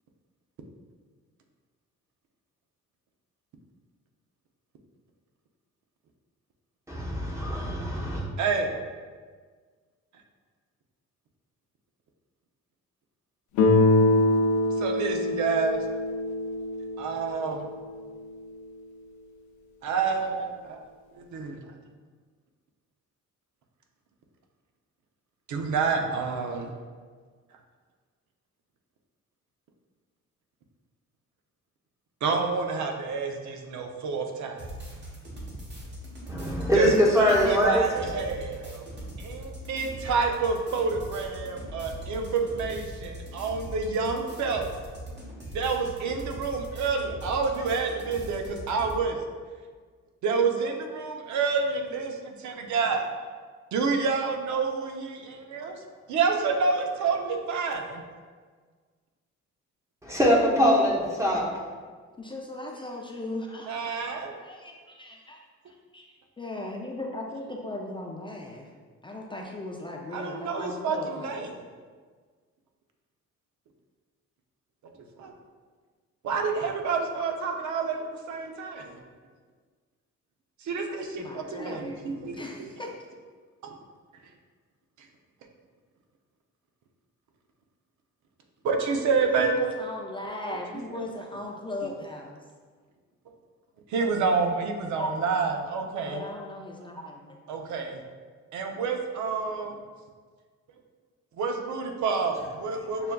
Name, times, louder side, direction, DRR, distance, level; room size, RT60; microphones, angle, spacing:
voice 1, 6.9-8.2 36.3-37.8 60.0-61.4, equal, 10° right, -3 dB, 0.9 m, -23 dB
voice 2, 8.4-8.8 14.8-15.8 17.0-17.7 19.8-20.8 21.2-21.6 25.5-26.7 32.2-34.6 36.7-38.8 39.2-44.7 45.5-49.2 50.2-53.1 53.7-55.8 56.1-58.0 63.7-64.3 70.1-71.5 75.2-75.3 76.2-79.0 80.6-82.7 83.6-83.7 88.6-89.5 90.9-91.0 93.9-96.3 97.5-98.0 98.5-99.8 101.4-103.1, right 4 dB, 70° right, 3 dB, 0.6 m, -28 dB
Guitar, 13.6-18.4, left 2 dB, 70° left, 0.6 m, -24 dB
sound 1, 34.6-49.0, equal, 35° right, 1.0 m, -41 dB
voice 3, 62.2-63.7 64.5-64.6 65.0-65.2 66.4-68.7 69.0-71.4 81.2-82.0 82.3-82.9 89.4-92.4 95.0-95.1 96.1-97.2, left 1 dB, 15° left, -1 dB, 0.4 m, -37 dB
6.6 x 2.3 x 2.2 m, 1.5 s
cardioid pair, 90°, 30 cm